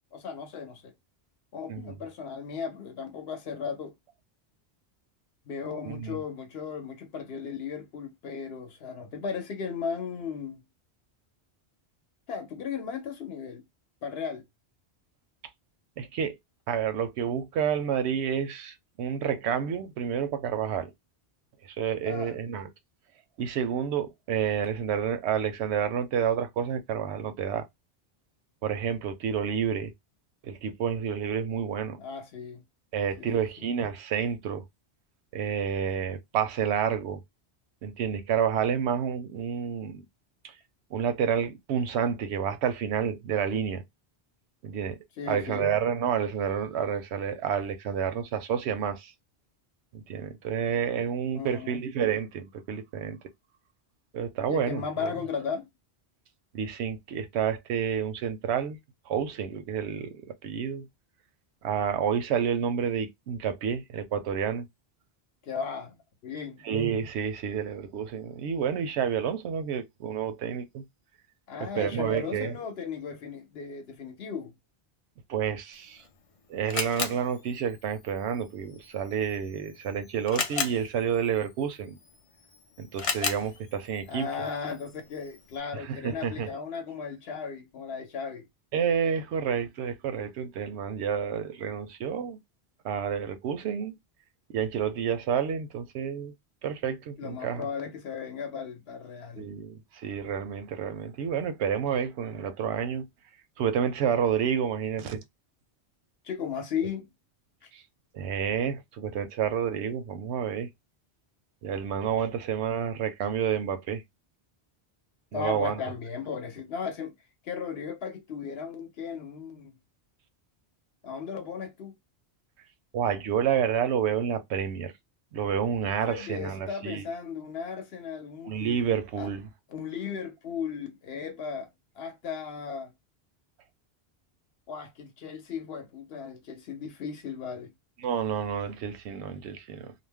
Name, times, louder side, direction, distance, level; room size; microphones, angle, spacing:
voice 1, 0.1-0.9 1.5-3.9 5.5-10.6 12.3-13.6 14.0-14.4 22.1-22.3 32.0-32.6 33.2-33.3 33.6-33.7 45.2-45.7 51.3-51.8 54.5-55.7 65.4-65.9 66.2-66.7 71.5-74.5 84.1-88.5 97.2-99.5 106.2-107.1 115.3-117.1 117.4-119.7 121.0-122.0 126.1-128.6 129.2-129.3 129.7-131.7 132.0-132.9 134.7-137.7, left 6 dB, 70° left, 0.9 m, -36 dB
voice 2, 5.8-6.2 16.0-16.3 16.7-20.9 21.6-22.7 23.4-27.7 28.6-29.9 30.4-32.0 32.9-34.6 35.3-37.2 37.8-40.0 40.4-40.5 40.9-43.8 44.6-45.0 45.3-49.1 49.9-53.2 54.1-55.1 56.5-58.8 59.1-60.9 61.6-64.7 66.6-70.8 71.7-72.6 75.3-76.0 76.5-82.0 82.8-84.3 85.7-86.5 88.7-92.4 92.8-93.9 94.5-96.3 96.6-97.7 99.4-103.1 103.6-105.2 107.7-107.8 108.1-110.7 111.6-114.0 115.3-115.8 122.9-124.9 125.3-127.1 128.4-129.5 138.0-139.9, right 8 dB, 85° right, 0.8 m, -29 dB
Camera, 75.7-85.6, left 5 dB, 45° left, 0.5 m, -38 dB
2.5 x 2.0 x 3.3 m
omnidirectional pair, 1.1 m